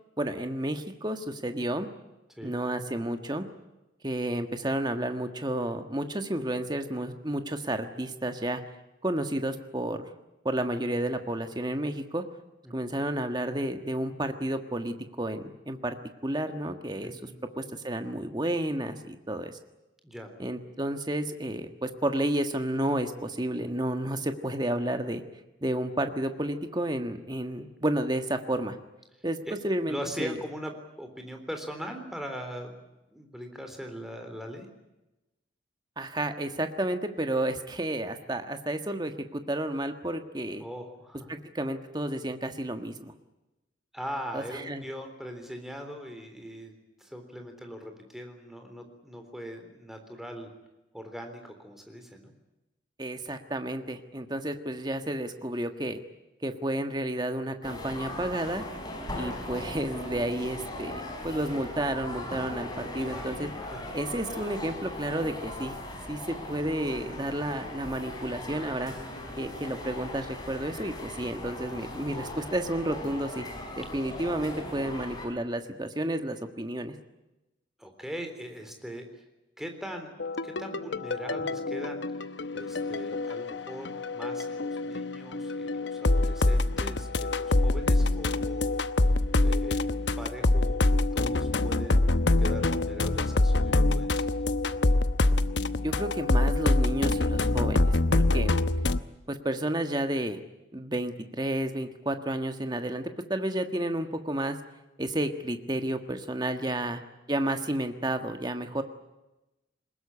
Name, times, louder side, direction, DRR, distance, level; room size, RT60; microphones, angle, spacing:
voice 1, 0.2-1.9 2.4-3.5 4.0-8.6 9.0-10.1 10.4-12.2 12.7-15.9 16.2-17.3 17.6-19.6 20.4-25.2 25.6-28.8 29.2-29.4 29.6-30.4 36.0-40.6 41.3-43.1 44.3-44.8 53.0-56.0 56.4-58.6 59.2-63.5 63.9-65.7 66.1-68.9 69.4-73.5 73.8-77.0 95.8-98.6 99.3-100.4 100.7-104.6 105.0-107.0 107.3-108.8, right 1 dB, 20° right, 7 dB, 1.5 m, -31 dB
voice 2, 17.0-17.4 20.0-20.4 29.5-30.7 31.0-32.7 33.1-34.7 40.6-41.3 43.9-50.5 50.9-52.3 62.8-63.3 63.7-63.8 69.1-69.4 77.8-79.2 79.6-82.0 82.5-89.1 89.4-89.8 90.2-94.3 106.7-106.9, equal, ahead, 4 dB, 3.6 m, -41 dB
sound 1, 57.6-75.3, left 1 dB, 20° left, 4.9 m, -39 dB
sound 2, 80.2-99.0, left 2 dB, 70° left, 0.9 m, -25 dB
22.0 x 20.5 x 9.9 m, 0.98 s
head